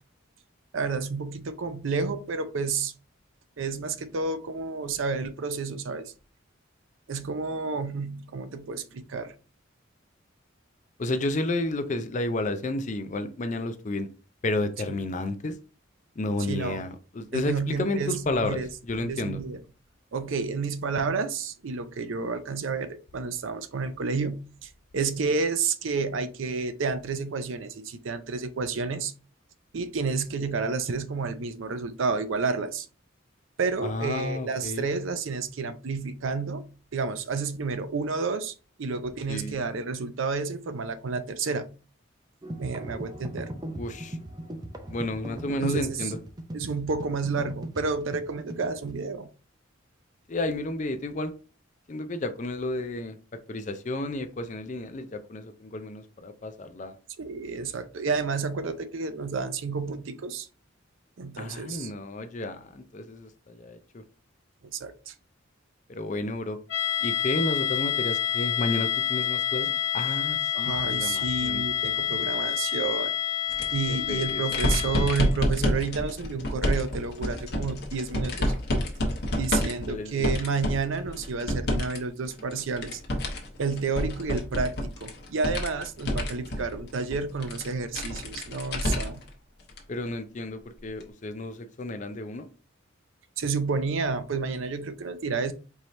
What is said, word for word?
La verdad es un poquito complejo, pero pues es más que todo como saber el proceso, ¿sabes? Es como, ¿cómo te puedo explicar? O sea, yo sé lo, lo que es la igualación, sí, igual mañana lo estudié bien, pero Sí, determinantes, no, sí, ni no, idea. O es sea, mejor que explícame en tus mires, palabras, mires, yo lo mires un entiendo. video. Ok, en mis palabras y lo que yo alcancé a ver cuando estábamos con el colegio, es que es que hay que, te dan tres ecuaciones, y si te dan tres ecuaciones y tienes que llegar a las tres como al mismo resultado, igualarlas. Pero Ah, eh, ok, las tres las tienes que ir amplificando. Digamos, haces primero uno, dos y luego tienes que sí. dar el resultado de eso y formarla con la tercera. Me, me hago entender. Ush. Bueno, más o menos Entonces es, entiendo. es un poco más largo, pero te recomiendo que hagas un video. Sí, ahí miro un videito igual. Siento que ya con lo de factorización y ecuaciones lineales, ya con eso tengo al menos para pasarla. Sí, exacto. Y además acuérdate que nos dan cinco punticos. Ay, Entonces, no, ya, entonces eso está ya hecho. exacto. Pero bueno, bro. ¿Y qué en las otras materias que mañana tú tienes más clases? Ah, sí, Ay, programación. sí, tengo programación. Qué Y, y el pereza. profesor, el profesor ahorita nos envió un correo, te lo juro, hace como diez minutos, ¿Qué diciendo les que dijo? mañana nos iba a hacer de una vez los dos parciales, el teórico y el práctico. Y además nos va a calificar un taller con unos ejercicios. No, o sea, Pero no entiendo por qué ustedes no se exoneran de uno. se suponía, pues mañana yo creo que nos dirá eso.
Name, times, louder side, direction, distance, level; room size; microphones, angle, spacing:
voice 1, 0.7-2.9 3.6-6.1 7.1-9.3 16.5-16.9 17.3-18.7 19.0-19.6 20.1-29.1 29.7-32.9 33.6-36.6 36.9-41.7 42.6-43.5 45.6-46.1 46.5-49.3 57.2-60.5 61.2-61.9 64.7-65.1 70.5-73.1 73.7-78.5 79.4-83.0 83.6-89.2 93.4-95.5, right 4 dB, 75° right, 0.5 m, -30 dB
voice 2, 11.0-14.1 14.4-15.6 16.2-19.4 33.8-34.8 39.3-39.6 43.8-44.2 44.9-46.2 50.3-51.3 51.9-56.9 61.4-64.0 65.9-66.6 67.0-71.6 73.9-74.6 79.9-80.3 89.9-92.5, left 2 dB, 40° left, 0.5 m, -31 dB
sound 1, 42.4-48.9, right 1 dB, 20° right, 0.5 m, -39 dB
sound 2, 66.7-75.4, left 10 dB, 80° left, 1.3 m, -28 dB
sound 3, 73.5-82.0 82.3-89.3 89.7-89.8 91.0-91.1, equal, 55° left, 1.0 m, -29 dB
4.7 x 2.7 x 3.2 m
head